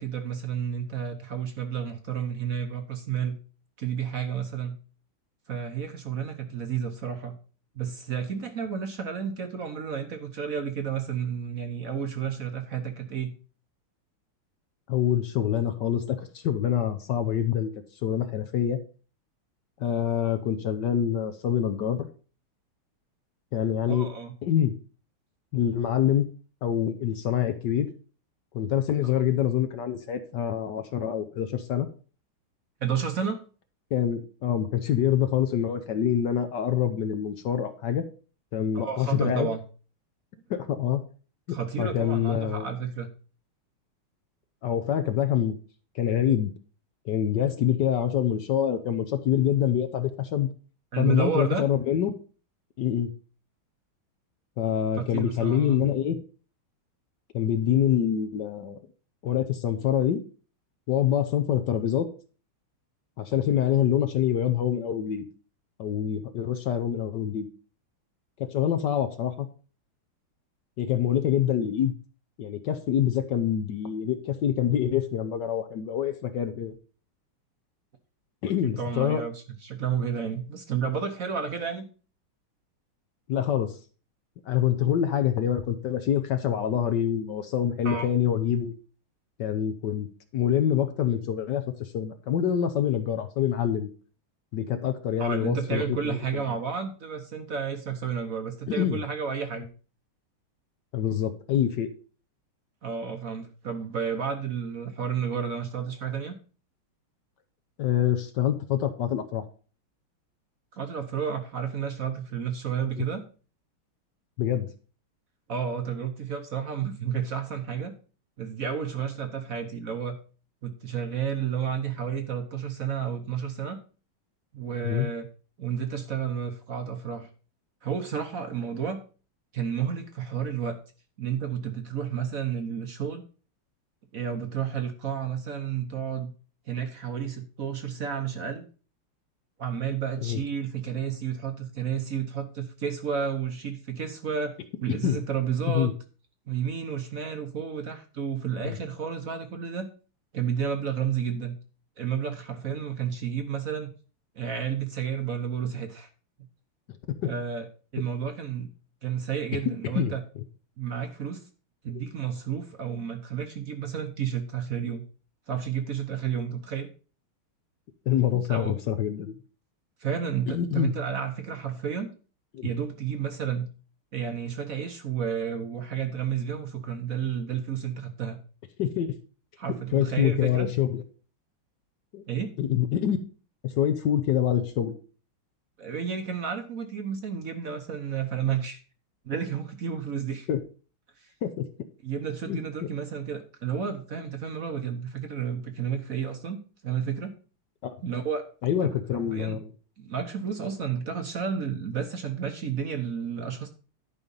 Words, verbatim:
تقدر مثلا إن أنت تحوش مبلغ محترم من هنا يبقى رأس مال تبتدي بيه حاجة مثلا. فهي كشغلانة كانت لذيذة بصراحة. بس أكيد إحنا ما كناش شغالين كده طول عمرنا. أنت كنت شغال إيه قبل كده مثلا؟ يعني أول شغلانة اشتغلتها في حياتك كانت إيه؟ اول شغلانه خالص ده كانت شغلانه صعبه جدا، كانت شغلانه حرفيه. آه كنت شغال صبي نجار. كان أه يعني أه. المعلم او الصنايعي الكبير. كنت انا سني صغير جدا، اظن كان عندي ساعتها عشرة او حداشر سنه. حداشر سنة؟ كان اه ما كانش بيرضى خالص ان هو يخليني ان انا اقرب من المنشار او حاجه عشان ما أه اقطعش خطر دراعي. طبعا. اه. خطيرة طبعا، فكان عنده حق على فكرة. او فعلا كان ده كان كان غريب. كان جهاز كبير كده عشرة منشار، كان منشار كبير جدا بيقطع بيت خشب. رغم ان انت ما المدور ينفعش ده تقرب منه. م- م. فكان خطير بيخليني ان بصراحة. انا ايه، كان بيديني ال- ورقه الصنفره دي، واقعد بقى اصنفر الترابيزات عشان اشم عليها اللون عشان يبيضها هو من اول وجديد، او يرش عليها اللون من اول وجديد. كانت شغلانه صعبه بصراحه. هي كانت مهلكه جدا للايد. يعني كف الايد بالذات كان بي... كف ايدي كان بيقرفني لما اجي اروح، كان بيبقى واقف مكانه كده. أكيد بس طبعا، هي بصراحه ش- شكلها مجهدة يعني، بس كان بيقبضك حلو على كده يعني. لا خالص. انا كنت كل حاجه تقريبا، كنت بشيل خشب على ظهري وبوصله محل اه. تاني واجيبه. كان كنت ملم باكتر من شغلانه في نفس الشغل. كان ممكن ان انا صبي نجار او صبي معلم. دي كانت اكتر اه، يعني ان انت وصف بتعمل دقيق كل ممكن حاجة مع تقوله. بعض، بس انت اسمك صبي نجار، بس انت بتعمل كل حاجة واي حاجة. بالظبط اي شيء. اه اه فهمت. طب بعد الحوار النجارة ده ما اشتغلتش في حاجة تانية؟ آه، اشتغلت فتره في قاعات الافراح. قاعات الأفراح، عارف إن أنا اشتغلت في نفس الشغلانة قبل كده. بجد. اه اه، تجربتي فيها بصراحة ما كانتش أحسن حاجة. بس دي أول شغلانة اشتغلتها في حياتي، اللي هو كنت شغال اللي هو عندي حوالي تلتاشر سنة أو اتناشر سنة و... مم. ونزلت أشتغل في قاعة أفراح. هو بصراحة الموضوع كان مهلك في حوار الوقت. إن أنت كنت بتروح مثلا الشغل أو بتروح القاعة مثلا تقعد هناك حوالي ستاشر ساعة مش أقل، وعمال بقى مم. تشيل في كراسي وتحط في كراسي وتحط في كسوة وتشيل في كسوة، والإزاز الترابيزات ويمين وشمال وفوق وتحت. وفي الآخر خالص بعد كل ده كان بيدينا مبلغ رمزي جدا. المبلغ حرفيا ما كانش يجيب مثلا علبة سجاير ولا بقوله ساعتها. فالموضوع كان كان سيء جدا. لو انت معاك فلوس تديك مصروف او ما تخليكش تجيب مثلا تيشرت اخر اليوم، ما تعرفش تجيب تيشرت اخر اليوم، انت متخيل؟ الموضوع صعب او بصراحه جدا. فعلا انت، طب انت على فكره حرفيا يا دوب تجيب مثلا يعني شويه عيش و- وحاجه تغمس بيها وشكرا. ده ال... ده الفلوس اللي انت خدتها حرفيا. انت شويه متخيل فول كده بعد الفكره؟ الشغل. ايه؟ شويه فول كده بعد الشغل. يعني كان عارف ممكن تجيب مثلا جبنه مثلا فلامنش، ده اللي كان ممكن تجيبه بالفلوس دي. جبنه شويه جبنه تركي مثلا كده، اللي هو فاهم. انت فاهم المبلغ بك- فاكر بكلمك في ايه اصلا؟ فاهم الفكره؟ آه. اللي هو ايوه انت انا كنت حرفيا لما معكش فلوس اصلا، انت بتاخد تشتغل بس عشان تمشي الدنيا للاشخاص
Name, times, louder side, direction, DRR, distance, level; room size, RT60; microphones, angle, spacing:
voice 1, 0.0-3.4 3.8-4.8 5.5-7.4 7.7-13.3 23.9-24.3 32.8-33.4 38.7-39.6 41.5-43.1 50.9-51.6 55.0-55.8 78.6-81.9 84.8-84.9 87.8-88.1 95.2-99.7 102.8-106.4 110.7-113.2 115.5-117.9 118.4-120.2 120.6-123.8 124.5-125.3 125.6-127.3 127.8-129.0 129.5-130.7 131.2-133.2 134.1-136.3 136.7-138.6 139.6-144.5 144.8-145.9 146.5-149.9 150.3-151.5 152.0-153.9 154.4-156.1 157.2-157.7 157.9-158.7 159.0-160.2 160.8-161.4 161.8-165.0 165.5-166.9 168.5-168.8 170.0-172.1 172.6-173.7 174.1-178.4 179.6-180.7 182.3-182.5 185.8-188.8 189.2-190.5 191.2-191.3 192.0-197.3 198.0-198.4 198.8-198.9 199.3-199.6 200.0-203.7, right 7 dB, 55° right, 7 dB, 1.0 m, -31 dB
voice 2, 14.9-17.7 18.0-18.8 19.8-22.1 23.5-24.1 24.4-24.8 25.5-26.3 26.6-27.9 28.5-31.9 33.9-38.0 38.5-39.5 40.5-41.0 41.5-42.7 44.6-45.5 45.9-46.5 47.0-50.5 51.0-52.1 52.8-53.1 54.6-56.2 57.3-58.8 59.2-60.2 60.9-62.1 63.2-65.3 65.8-67.5 68.4-69.5 70.8-71.9 72.4-76.8 78.4-79.2 83.3-83.8 84.5-88.7 89.4-90.1 90.3-93.9 94.5-96.6 98.7-99.0 100.9-101.9 107.8-109.4 113.0-113.1 114.4-114.7 124.8-125.1 140.2-140.4 145.0-145.2 145.7-145.9 148.6-148.8 157.1-157.3 159.7-160.1 161.9-162.0 168.1-169.4 170.5-170.9 172.5-172.7 178.8-179.2 179.9-181.0 182.1-182.2 182.6-183.2 183.6-184.9 190.5-190.6 191.4-191.6 192.5-192.6 197.8-197.9 198.6-199.7, left 10 dB, 65° left, 9 dB, 1.2 m, -26 dB
11.0 x 5.2 x 5.4 m, 0.38 s
omnidirectional pair, 2.4 m